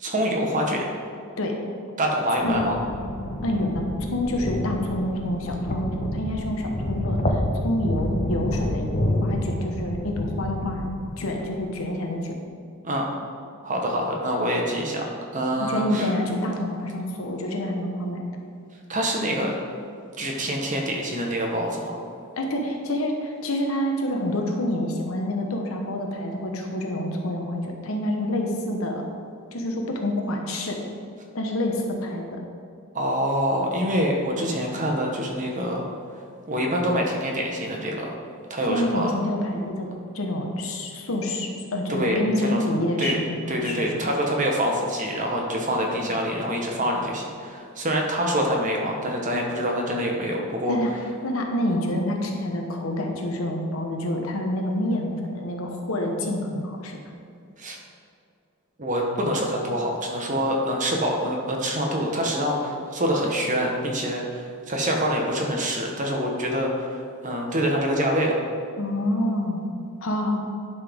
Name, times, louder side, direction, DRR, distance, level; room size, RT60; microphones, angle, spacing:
voice 1, 0.0-0.8 2.0-2.7 12.8-13.0 13.6-15.0 15.3-16.1 18.9-19.5 20.2-22.0 32.9-35.8 36.5-38.1 38.5-39.1 41.9-42.6 43.0-43.2 43.5-50.8 57.6-57.8 58.8-68.3, equal, 35° right, 0 dB, 1.2 m, -25 dB
sound 1, 2.3-11.6, left 1 dB, 35° left, 0.8 m, -29 dB
voice 2, 3.4-3.8 4.1-7.2 7.6-10.9 11.2-12.3 15.6-18.2 22.4-29.0 29.5-30.8 31.3-32.4 38.6-39.9 40.1-44.1 50.7-50.9 51.2-57.0 68.8-69.7 70.0-70.3, left 1 dB, 75° left, 2 dB, 1.1 m, -27 dB
11.0 x 6.0 x 3.6 m, 2.4 s
head